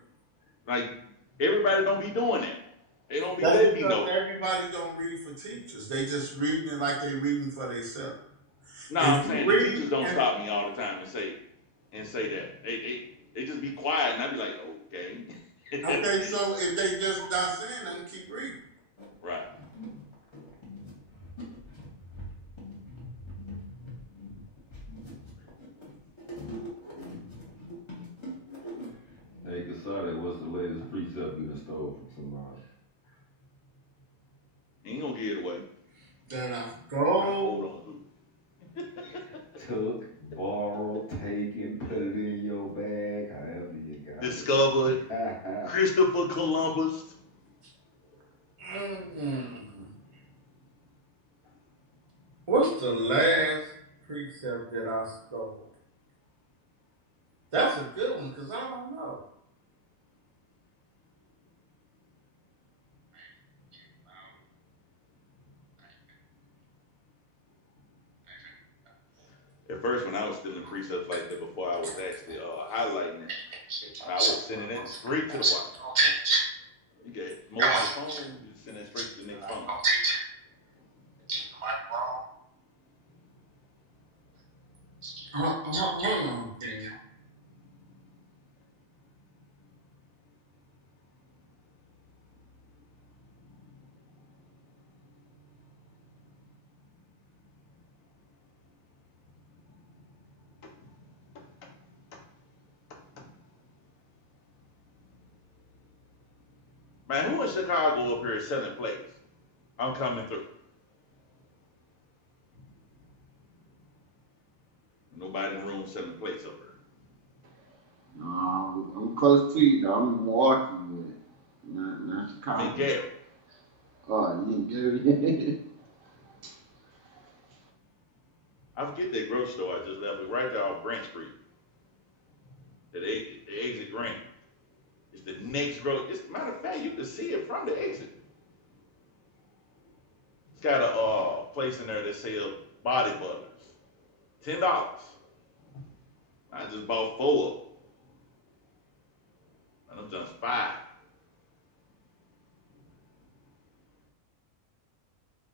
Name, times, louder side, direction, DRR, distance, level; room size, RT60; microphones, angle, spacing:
voice 1, 1.4-2.6 3.1-4.1 8.9-11.4 11.9-13.0 13.3-15.3 15.7-16.4 19.2-19.5 34.8-35.6 37.2-38.0 38.8-39.4 44.2-45.0 45.6-47.0 49.3-49.4 69.7-73.3 74.1-75.6 77.0-77.7 78.0-79.7 103.1-103.3 107.1-109.0 109.8-110.4 115.1-116.7 122.5-123.0 128.8-131.3 132.9-134.2 135.3-138.1 140.6-142.5 142.8-143.5 144.4-145.1 145.7-145.8 146.5-147.5 149.9-150.8, left 2 dB, 75° left, 2 dB, 1.0 m, -30 dB
voice 2, 3.4-8.1 8.7-10.2 15.8-18.5 36.3-37.6 48.6-49.9 52.5-53.6 54.1-55.6 57.5-59.2 63.2-63.3 64.1-64.3 68.3-68.4 70.6-70.7 71.8-71.9 73.3-73.4 73.7-74.3 74.7-75.0 75.4-75.5 75.8-76.4 77.6-78.2 79.3-80.2 81.3-82.2 85.0-86.9, right 2 dB, 30° right, -3 dB, 0.6 m, -29 dB
sound 1, 16.6-16.7 17.0-17.9 18.6-29.4, equal, 25° left, 0.7 m, -43 dB
voice 3, 29.4-32.6 39.0-39.2 39.6-44.5 45.1-45.7, equal, 40° left, -5 dB, 1.2 m, -34 dB
voice 4, 118.1-121.1 121.6-122.8 124.1-125.5 126.4-126.5, right 4 dB, 70° right, 2 dB, 0.9 m, -26 dB
2.7 x 2.1 x 3.8 m, 0.70 s
omnidirectional pair, 1.5 m